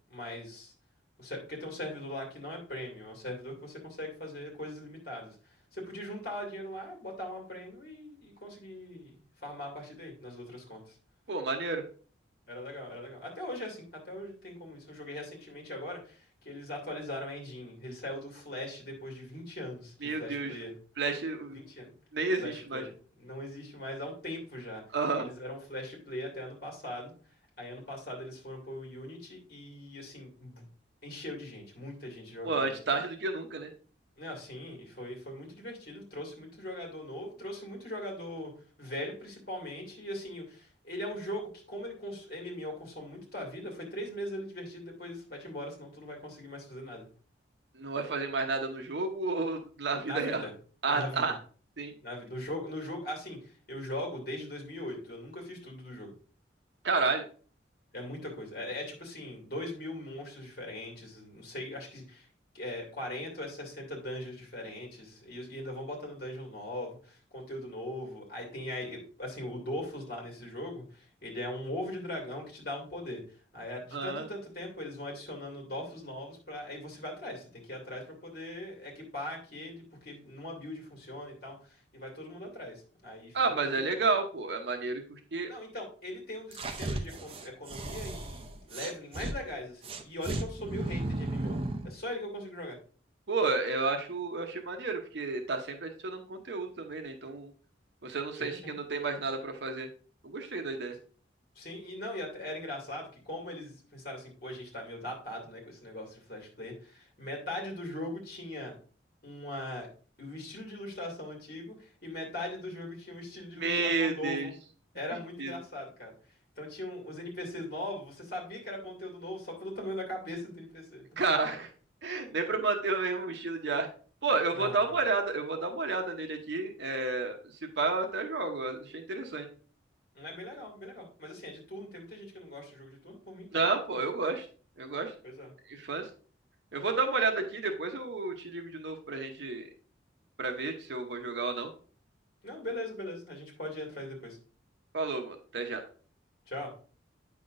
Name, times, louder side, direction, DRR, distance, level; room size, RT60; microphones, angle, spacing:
voice 1, 0.1-0.7 1.2-9.2 9.4-11.0 12.5-20.7 21.5-21.9 22.4-24.8 25.1-27.1 27.6-30.7 31.0-32.8 34.2-38.5 38.8-47.1 50.0-50.5 50.9-51.2 52.0-56.1 57.9-62.3 62.5-73.2 73.5-83.6 83.9-84.0 85.5-92.8 98.4-98.7 101.5-108.8 109.2-109.9 110.2-114.5 114.9-116.1 116.6-121.2 122.4-122.5 124.5-125.0 130.1-134.0 135.2-135.5 142.4-144.4 146.5-146.7, left 1 dB, 55° left, 0 dB, 2.3 m, -40 dB
voice 2, 11.3-11.8 20.0-20.6 21.0-21.6 22.1-22.8 24.9-25.3 32.4-33.7 47.8-50.4 50.8-51.3 51.8-51.9 56.8-57.2 73.9-74.3 83.3-85.5 93.3-97.5 98.0-99.9 100.2-101.0 113.6-114.5 115.4-115.6 121.2-121.7 122.0-123.9 124.2-127.4 127.8-129.5 133.5-134.4 134.8-135.1 135.7-136.1 136.7-139.7 140.4-141.7 144.9-145.8, right 3 dB, 70° right, 5 dB, 0.8 m, -31 dB
sound 1, 86.5-89.3 89.8-91.9, right 2 dB, 30° right, 0.5 m, -35 dB
8.6 x 5.8 x 2.5 m, 0.41 s
head